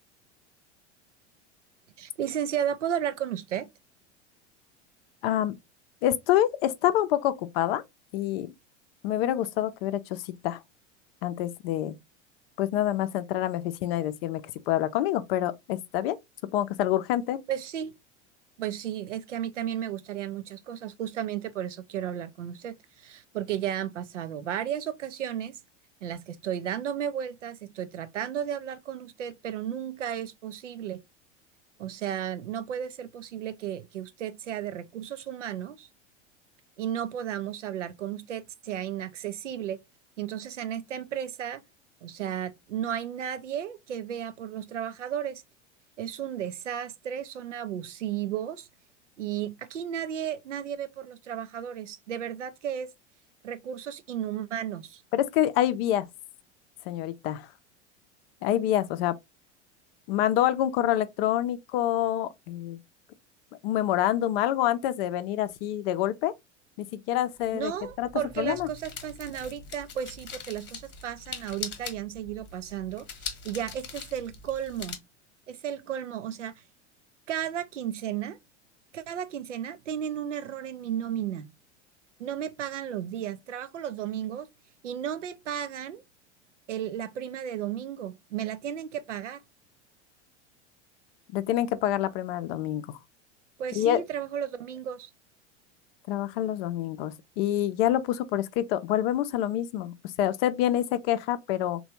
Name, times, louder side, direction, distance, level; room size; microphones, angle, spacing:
voice 1, 2.0-3.7 17.5-17.9 18.6-25.6 26.0-31.0 31.8-35.9 36.8-39.8 40.2-41.6 42.0-45.4 46.0-48.7 49.2-52.9 53.4-55.0 67.5-75.0 75.5-76.6 77.3-78.4 78.9-81.5 82.2-84.5 84.8-86.0 86.7-89.4 93.6-95.1, right 9 dB, 90° right, 0.5 m, -34 dB
voice 2, 5.2-5.5 6.0-7.8 8.1-8.5 9.0-10.6 11.2-11.9 12.6-16.2 16.5-17.4 55.1-56.1 56.9-57.5 58.4-59.1 60.1-62.8 63.6-66.3 66.8-67.7 68.0-68.1 68.4-68.7 91.3-92.8 93.7-94.0 96.1-101.8, left 12 dB, 55° left, 0.5 m, -27 dB
sound 1, 67.4-75.0, left 5 dB, 30° left, 1.0 m, -42 dB
3.2 x 2.2 x 2.7 m
hypercardioid pair, 85°, 35 cm